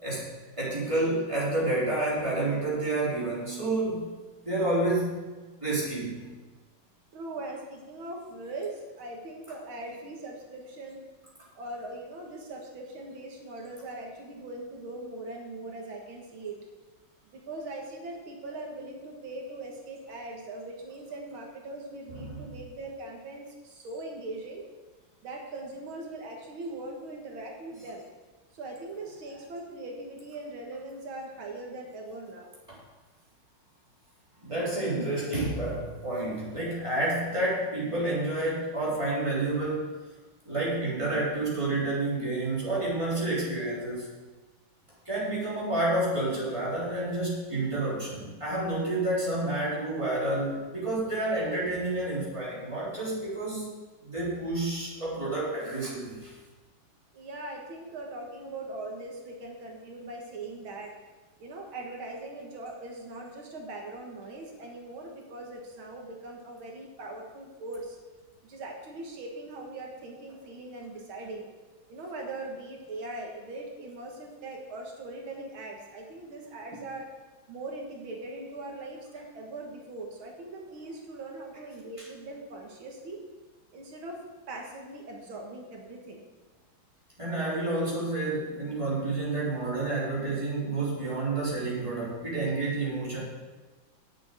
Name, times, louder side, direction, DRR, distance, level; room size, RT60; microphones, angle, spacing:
voice 1, 0.0-4.1 4.4-5.2 5.6-6.3 22.1-22.5 29.3-29.4 32.7-32.8 34.4-39.9 40.5-44.1 45.1-53.7 54.0-56.3 82.0-82.1 87.2-93.2, right 2 dB, 15° right, -6 dB, 3.8 m, -29 dB
voice 2, 7.1-11.1 11.6-16.6 17.3-24.6 25.2-28.0 28.5-32.5 57.1-60.9 61.4-68.0 68.4-71.5 71.9-77.1 77.5-83.2 83.7-86.2, right 2 dB, 85° right, 0 dB, 2.3 m, -40 dB
8.4 x 7.4 x 8.6 m, 1.3 s
omnidirectional pair, 2.2 m